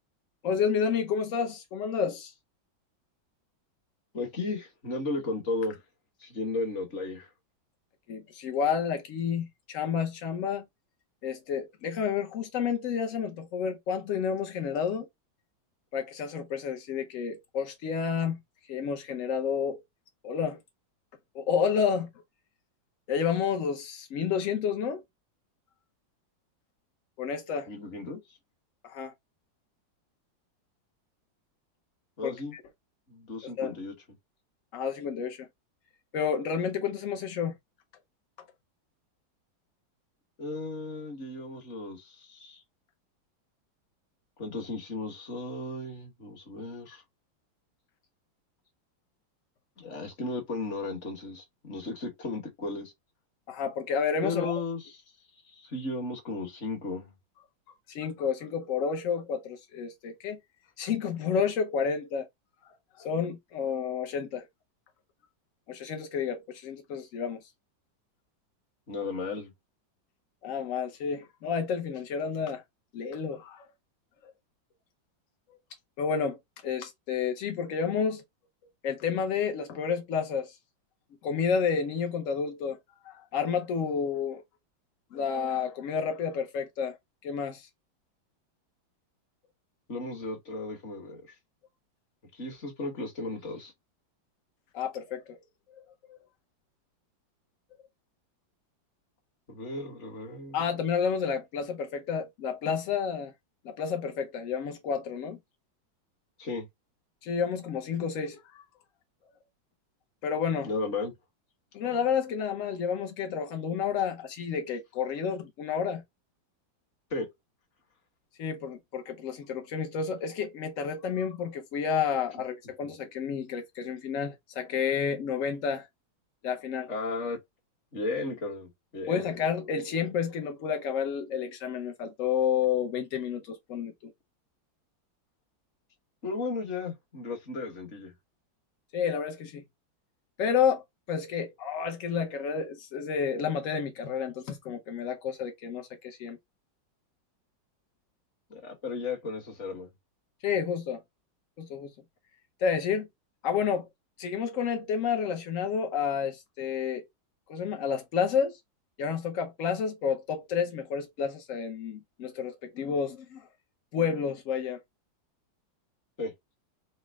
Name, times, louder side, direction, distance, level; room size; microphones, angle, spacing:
voice 1, 0.4-2.3 8.1-10.7 11.2-15.1 15.9-18.4 18.7-19.8 20.2-20.6 21.3-22.1 23.1-25.0 27.2-27.7 28.8-29.1 32.2-32.6 33.4-33.8 34.7-35.5 36.1-37.6 53.5-54.5 57.9-60.4 60.8-62.3 62.7-64.5 65.7-67.4 70.4-72.6 72.9-73.7 74.2-74.3 76.0-78.2 78.8-80.6 81.2-82.8 83.0-84.4 85.1-87.0 87.2-87.7 94.7-95.4 96.1-96.2 100.5-103.3 103.6-105.4 107.2-108.6 110.2-110.7 111.7-116.0 118.4-125.9 126.4-126.9 129.1-134.1 138.9-139.6 140.4-146.4 150.4-151.0 151.6-151.9 152.6-153.1 153.4-153.9 154.2-157.1 157.5-158.6 159.0-163.5 163.9-164.8, left 7 dB, 75° left, 0.7 m, -30 dB
voice 2, 4.1-5.8 6.2-7.3 27.7-28.2 32.2-32.5 33.1-33.9 40.4-42.6 44.4-47.0 49.8-52.9 54.2-54.8 55.6-57.1 68.9-69.5 89.9-91.3 92.3-93.7 99.5-100.6 106.4-106.7 110.6-111.1 117.1-117.3 126.9-127.4 127.9-129.2 136.2-138.1 148.5-149.9 166.2-166.3, left 3 dB, 45° left, 1.3 m, -35 dB
4.2 x 2.0 x 3.3 m
omnidirectional pair, 2.1 m